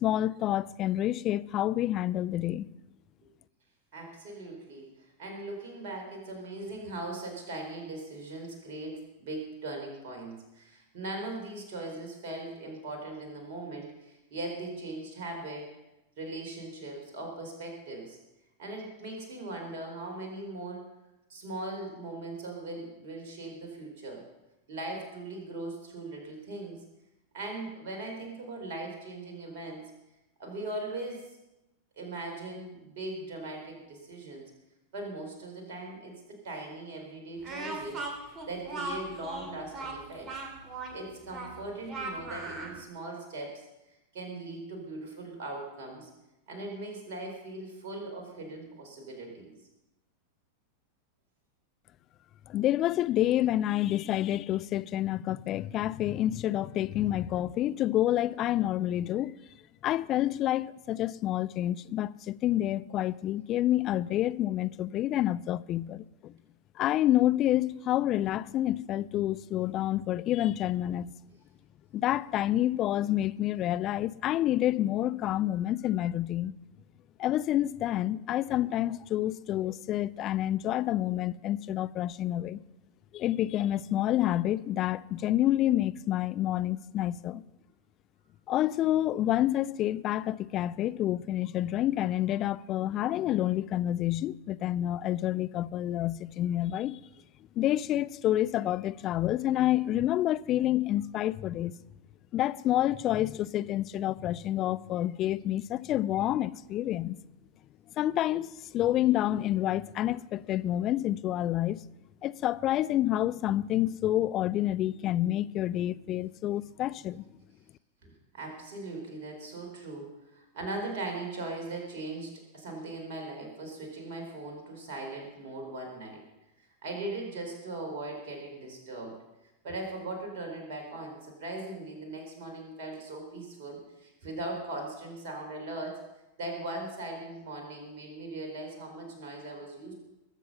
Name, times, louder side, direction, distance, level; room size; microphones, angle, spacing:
voice 1, 0.0-2.7 52.5-59.3 59.8-66.3 66.8-71.1 71.9-76.5 77.2-82.6 83.1-87.4 88.5-97.0 97.6-101.7 102.3-107.2 108.0-111.8 112.2-117.2, left 13 dB, 35° left, 0.4 m, -28 dB
voice 2, 3.9-15.7 16.2-18.2 18.6-20.9 21.3-24.2 24.7-26.8 27.3-29.8 30.4-31.2 32.0-34.4 34.9-38.0 38.5-40.3 40.9-43.6 44.1-46.1 46.5-49.5 118.0-126.2 126.8-129.2 129.6-136.0 136.4-139.9, right 2 dB, 50° right, 4.4 m, -39 dB
Speech, 37.4-42.8, right 2 dB, 25° right, 2.8 m, -38 dB
20.5 x 7.4 x 6.8 m
figure-of-eight pair, 90°, 0 cm